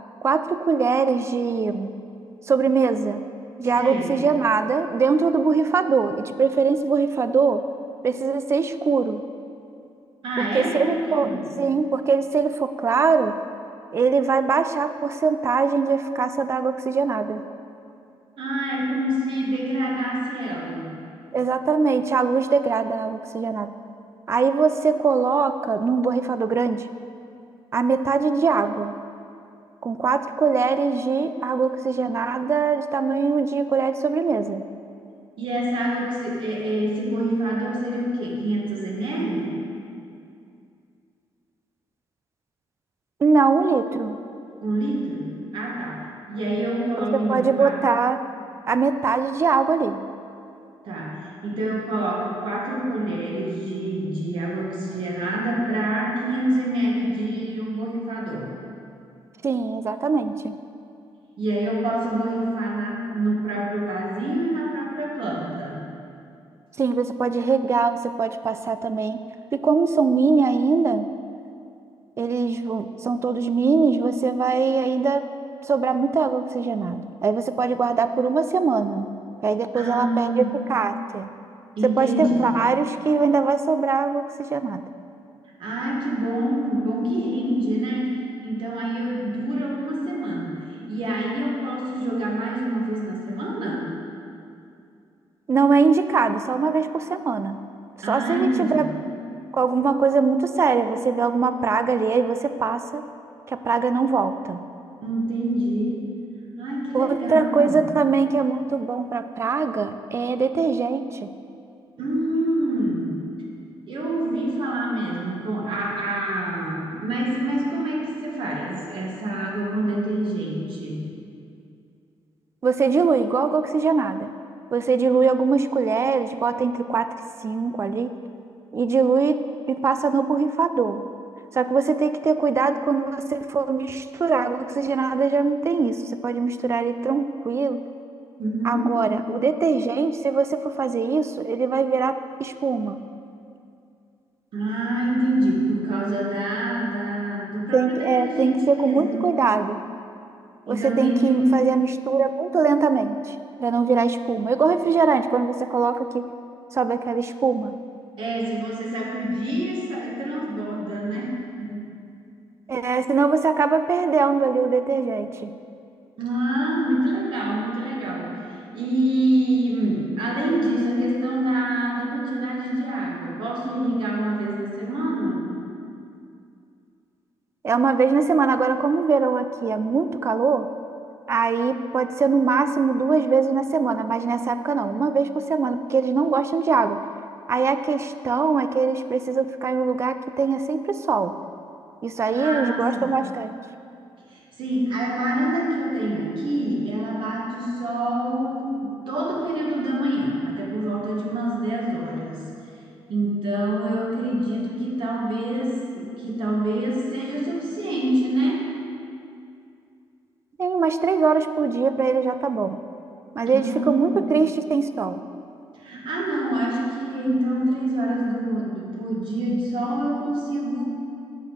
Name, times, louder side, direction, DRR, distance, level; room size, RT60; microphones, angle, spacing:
voice 1, 0.2-1.9 2.5-3.3 3.6-7.6 8.0-9.2 10.4-11.3 11.6-13.4 13.9-17.5 21.3-23.7 24.3-26.9 27.7-29.0 29.8-34.6 43.2-44.2 47.3-48.2 48.7-50.0 59.4-60.6 66.8-69.2 69.5-71.1 72.2-75.2 75.6-79.1 79.4-81.3 81.8-84.8 95.5-97.6 98.1-98.9 99.5-103.0 103.5-104.6 106.9-111.3 122.6-124.3 124.7-127.1 127.4-128.1 128.7-131.0 131.5-137.8 138.6-143.0 147.7-149.8 150.7-156.3 156.7-157.8 162.7-165.5 177.6-180.7 181.3-187.0 187.5-191.3 192.0-193.5 210.6-212.8 213.4-215.2, right 5 dB, 30° right, 11 dB, 0.4 m, -22 dB
voice 2, 3.7-4.1 10.2-11.4 18.4-21.0 35.4-39.5 44.6-46.0 46.3-47.7 50.8-51.2 51.4-58.5 61.4-65.8 79.7-80.5 81.8-82.4 85.6-88.2 88.4-93.9 98.0-98.9 105.0-106.0 106.6-107.8 112.0-113.2 113.9-121.0 138.4-138.9 144.5-149.4 150.7-151.6 158.2-161.8 166.2-175.5 192.3-193.1 194.3-202.5 203.1-208.7 213.5-214.3 215.8-220.8, right 1 dB, 65° right, -3 dB, 1.9 m, -26 dB
8.1 x 5.6 x 7.4 m, 2.5 s
cardioid pair, 140°, 9 cm